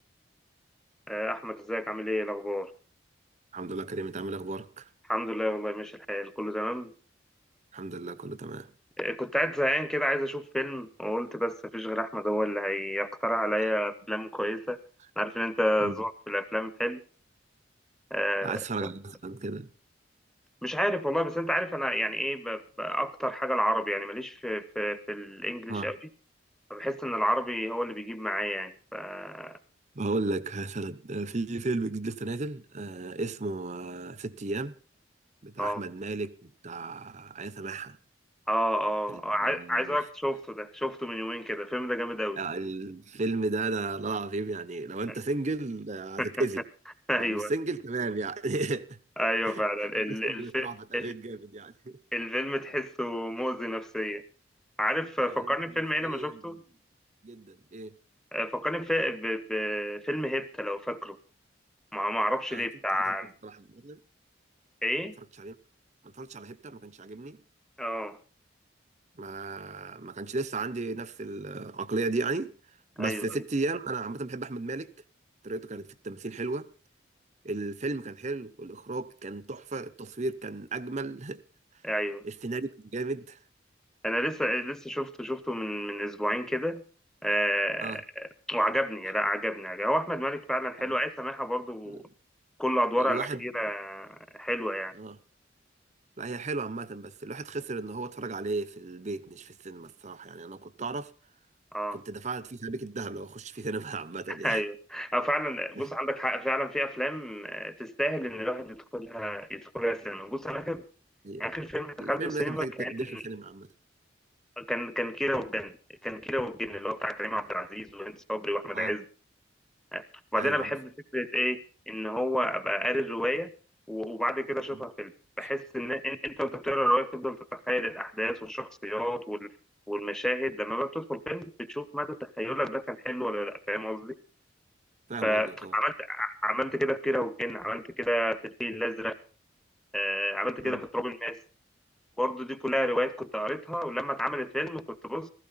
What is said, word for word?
آه، احمد ازيك؟ عامل ايه؟ إيه الاخبار؟ الحمد لله كريم، انت عامل إيه؟ اخبارك؟ الحمد لله والله ماشي الحال، كله تمام. الحمد لله كله تمام. آه، كنت قاعد زهقان كده عايز اشوف فيلم، وقلت بس مفيش غير احمد هو اللي هيقترح عليا افلام كويسه. أنا عارف ان انت مم. ذوقك في الافلام حلو. عايز آه، اتفرج على مثلا كده. مش عارف والله، بس انت عارف انا يعني ايه ب- ب- اكتر حاجه العربي، يعني ماليش في في في الانجليش اه، قوي. فبحس ان العربي هو اللي بيجيب معايا يعني ف بقول لك مثلا آه، في فيلم جديد لسه نازل آه اسمه آه ست ايام، بتاع اه احمد مالك، بتاع آية سماحة. اه اه آه، عاي- عايز ال- اقولك شفته، ده شفته من يومين كده، الفيلم ده جامد قوي. الفيلم ده انا لا عظيم، يعني لو انت سنجل آه، هتتأذي. لو مش ايوه سنجل تمام يعني. ايوه فعلا ال- الفيلم الف... بصراحة تأذيت جامد يعني. الفيلم تحسه مؤذي نفسيا. عارف هو فكرني بفيلم ايه لما نفسيا شفته؟ جدا ايه. آه، فكرني بف- ب- بفيلم هيبتا لو فاكره. ما ما اعرفش انا ليه ما اتفرجتش على بتاع هيبتا بصراحة، ما ايه. اتفرجتش عليه. ما اتفرجتش على هيبتا، ما كانش عاجبني. اه ما ما كانش لسه عندي نفس العقليه دي يعني. بس ايوه ست ايام انا عامه بحب احمد مالك، طريقته كانت في التمثيل حلوه. الفيلم كان حلو، والاخراج كان تحفه، التصوير كان اجمل. ايوه. السيناريو كان جامد. انا لسه لسه شفته شفته من من اسبوعين كده. آه اه وعجبني، لا عجبني عجبني. هو احمد مالك فعلا حلو، اه اي سماحه برضو كل ادوارها الواحد الاخيره حلوه يعني. اه لا هي حلوه عامه، بس الواحد خسر ان هو اتفرج عليه في البيت مش في السينما الصراحه، يعني انا كنت اعرف اه كنت دفعت فيه سبيك الذهب لو اخش في سينما عامه يعني. ايوه. اه فعلا، بص عندك حق فعلا، في افلام آه، تستاهل ان الواحد يدخلها يدخلها السينما. بص انا اخر اخر فيلم دخلته الفيلم لازم السينما الواحد كان يدخل سينما عامه. كان كان كيرة والجن. كان كيرة والجن اللي هو بتاع كريم عبد العزيز وهند صبري واحمد عز. اه آه، وبعدين انا ايوه بحب عارف. فكره ايه، ان هو ابقى قاري الروايه و- وبعد كده اشوفها فيلم. بحس ان إن- انت وانت بتقرا الروايه تفضل تتخيل الاحداث والشخصيات وال... والمشاهد. لما بقى بتدخل فيلم بتشوف مدى تخيلك ده كان حلو ولا لا، فاهم قصدي؟ فاهم قصدك اه. فعملت عملت كده في كيرة والجن، عملت كده في الفيل الازرق، آه، عملت كده في مم. تراب الماس. برضه دي كلها روايات كنت قريتها، ولما اتعملت فيلم كنت بص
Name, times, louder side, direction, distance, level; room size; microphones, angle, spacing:
voice 1, 1.1-2.7 5.1-6.9 9.0-14.8 15.2-17.0 18.1-18.9 20.6-26.0 26.7-29.6 35.6-35.8 38.5-42.4 46.2-46.3 47.1-47.5 49.2-51.1 52.1-54.2 54.8-56.6 58.3-61.2 61.9-63.3 64.8-65.2 67.8-68.2 73.0-73.4 81.8-82.2 84.0-86.8 87.2-92.1 92.6-94.9 101.7-102.0 104.3-110.8 111.4-113.2 114.6-115.8 116.0-119.0 119.9-120.0 120.3-121.6 121.9-123.5 123.9-125.1 125.4-129.5 129.9-134.1 135.2-139.1 139.9-141.4 142.2-145.3, equal, 5° left, 1.0 m, -30 dB
voice 2, 3.5-4.9 7.7-8.7 13.6-13.7 15.8-16.0 18.4-19.7 25.7-25.9 29.9-34.8 35.4-38.0 39.1-40.0 42.4-46.6 47.2-49.0 49.4-49.6 50.0-52.0 55.4-56.6 57.2-57.9 62.5-62.7 63.1-63.2 63.4-64.0 65.4-65.5 66.0-67.4 69.1-72.6 73.0-74.9 75.4-76.7 77.4-81.4 82.2-83.4 87.8-88.0 90.8-91.0 91.9-92.0 93.0-93.4 94.9-95.2 96.2-101.1 101.9-104.6 105.8-105.9 111.2-111.5 112.0-113.7 118.7-118.9 120.3-120.7 124.7-124.8 125.4-125.5 135.1-135.8 140.6-140.8, right 3 dB, 40° right, 0.8 m, -35 dB
16.0 x 14.5 x 4.1 m
head